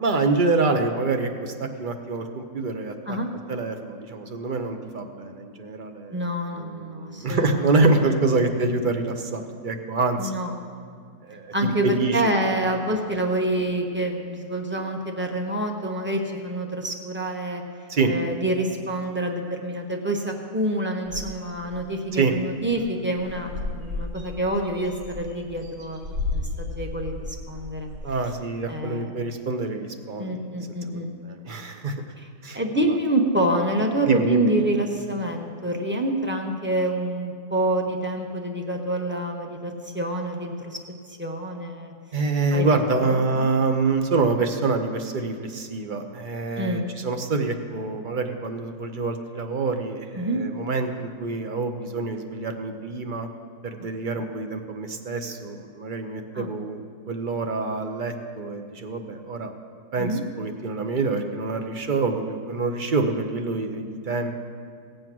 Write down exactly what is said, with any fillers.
Ma in generale che magari ecco stacchi un attimo dal computer e attacchi il Ah-ah. telefono, diciamo secondo me non ti fa bene. In generale No, no, no, no, non è un assolutamente. qualcosa che ti aiuta a rilassarti, ecco, anzi, No. ehm, ti Anche perché impedisce a volte i lavori che svolgiamo anche da remoto magari ci fanno trascurare, Sì. ehm, di rispondere a determinate poi s'accumulano insomma notifiche su Sì. notifiche, una cioè una cosa che odio io è stare lì dietro a questi messaggi ai quali rispondere. Ah sì, a quello che puoi Ehm rispondere mh, rispondi mh, senza mh, mh. problemi. E dimmi un po', nella tua Dimmi, routine di dimmi. rilassamento rientra anche un po' di tempo dedicato alla meditazione, all'introspezione? Ehm, Fai qualcosa? guarda, mhmm, sono una persona di per sé riflessiva. Ehm, Mh. ci sono stati, ecco, magari quando svolgevo altri lavori, ehm, Mh-mh. momenti in cui avevo bisogno di svegliarmi prima per dedicare un po' di tempo a me stesso, magari mi Ah. mettevo quell'ora a letto e dicevo: "Vabbè, ora penso un Mh-mh. pochettino alla mia vita", perché non riuscivo proprio non riuscivo proprio a livello di di tempo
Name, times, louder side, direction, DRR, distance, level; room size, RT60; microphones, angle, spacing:
voice 1, 0.0-3.2 3.5-10.3 11.2-12.2 17.9-18.1 22.2-22.3 28.0-30.6 30.9-32.0 32.4-32.6 34.1-34.5 42.1-53.3 53.6-56.8 57.1-59.5 59.9-64.3, right 3 dB, 45° right, 5 dB, 0.7 m, -26 dB
voice 2, 6.1-7.7 10.2-10.5 11.5-11.9 12.1-17.6 18.0-26.0 26.3-27.1 27.5-27.9 28.7-29.1 30.2-31.1 32.2-32.3 32.5-40.8 41.2-41.9 42.5-43.5 46.6-46.9 50.1-50.4 54.3-54.4 56.3-56.5 60.0-60.2, right 1 dB, 10° right, 2 dB, 0.8 m, -27 dB
Beethoven Bird, 21.0-21.8 22.2-22.3 22.6-22.9 23.1-28.1, left 3 dB, 60° right, 2.5 m, -33 dB
17.5 x 7.8 x 6.1 m, 2.1 s
omnidirectional pair, 1.8 m